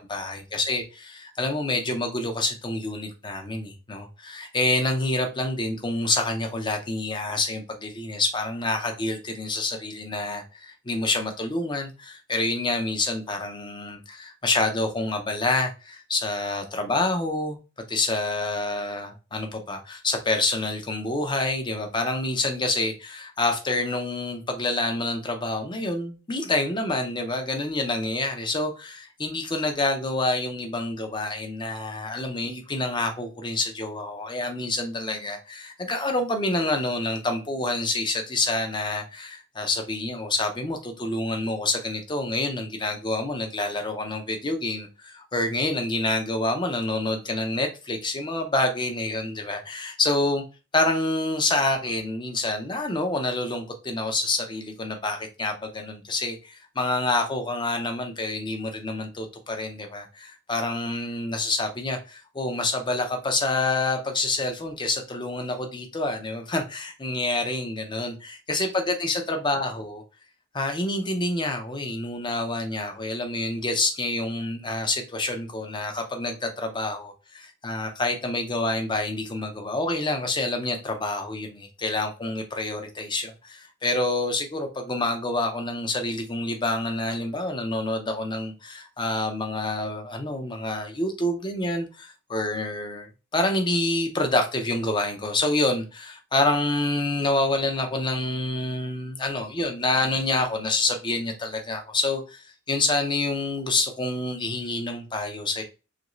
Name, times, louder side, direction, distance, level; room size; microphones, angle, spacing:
voice 1, 0.0-17.6 17.9-50.4 50.7-70.0 70.5-105.6, left 2 dB, 20° left, 0.5 m, -27 dB
3.0 x 2.5 x 3.0 m
head